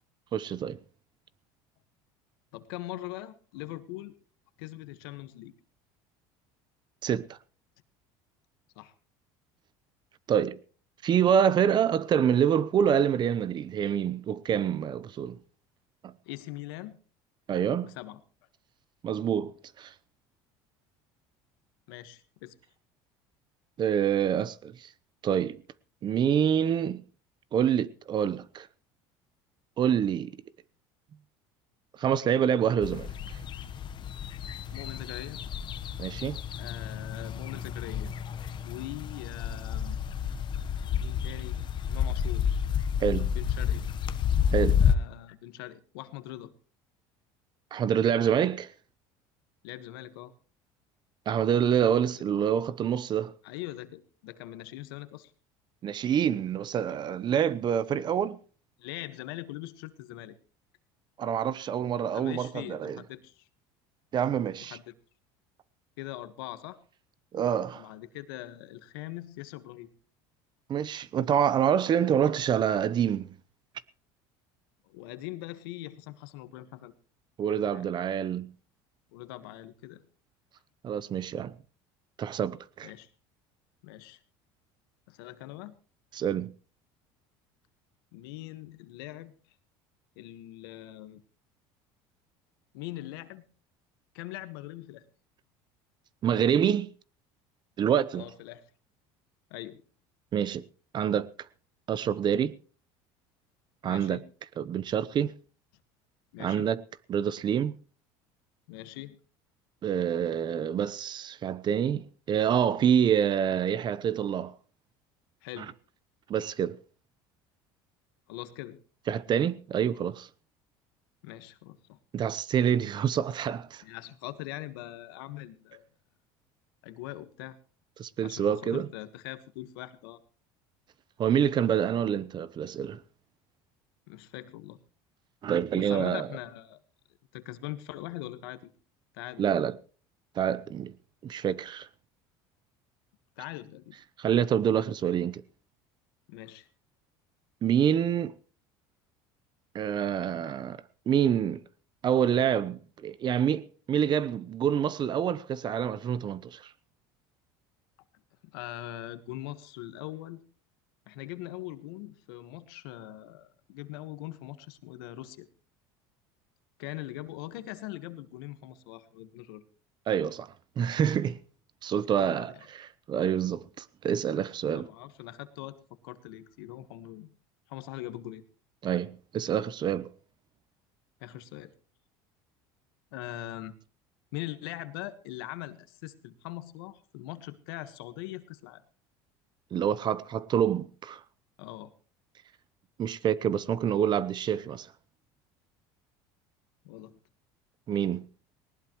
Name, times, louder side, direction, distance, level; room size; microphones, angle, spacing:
voice 1, 0.3-0.8 7.0-7.2 10.3-10.6 11.0-15.4 16.0-16.1 17.5-17.9 19.0-19.9 23.8-24.9 25.2-25.6 26.0-27.0 27.5-28.7 29.8-30.3 32.0-33.1 36.0-36.4 43.0-43.3 44.5-44.8 47.7-48.7 51.3-53.3 55.8-58.4 61.2-63.0 64.1-64.8 67.3-67.8 70.7-73.3 77.4-78.5 80.8-81.5 82.2-82.9 86.1-86.5 96.2-96.9 97.8-98.3 100.3-100.6 100.9-101.3 101.9-102.6 103.8-104.2 104.6-105.3 106.4-106.8 107.1-107.7 109.8-114.5 115.6-115.7 116.3-116.8 119.1-120.3 122.1-123.8 128.0-128.9 131.2-133.0 135.4-136.3 139.4-139.7 140.4-140.9 141.2-141.9 144.2-145.4 147.6-148.3 149.7-150.8 151.1-151.6 152.0-156.7 170.1-171.4 171.8-173.6 174.0-174.9 178.8-180.1 189.7-191.2 193.0-194.9 197.9-198.2, right 9 dB, 40° right, 0.9 m, -27 dB
voice 2, 2.5-4.1 4.6-5.5 8.7-8.9 16.2-17.0 17.8-18.2 21.9-22.5 34.7-35.4 36.6-38.1 38.6-40.0 40.9-42.5 43.3-43.8 44.8-46.5 49.6-50.3 52.1-52.2 53.4-55.3 58.8-60.4 62.1-63.4 64.6-64.9 66.0-66.8 67.7-69.9 74.9-76.9 77.6-77.9 79.1-80.0 82.8-83.1 83.8-84.2 85.1-85.7 88.1-89.3 90.2-91.2 92.7-93.4 94.1-95.0 98.1-98.6 99.5-99.8 103.8-104.3 106.3-106.7 108.7-109.1 115.4-115.7 118.3-118.8 121.2-122.0 123.8-125.8 126.8-127.6 128.2-130.2 134.1-134.8 135.8-136.8 137.3-138.7 139.1-139.6 143.4-143.9 146.3-146.7 158.4-160.4 161.1-165.5 166.8-169.6 172.2-172.5 174.7-175.8 176.0-177.3 177.7-178.4 181.2-181.7 183.1-183.7 184.3-188.8 191.6-191.9 196.8-197.2, left 15 dB, 90° left, 1.5 m, -42 dB
sound 1, 32.8-44.9, left 8 dB, 40° left, 1.2 m, -30 dB
19.5 x 19.0 x 3.1 m
supercardioid pair, 110°, 12 cm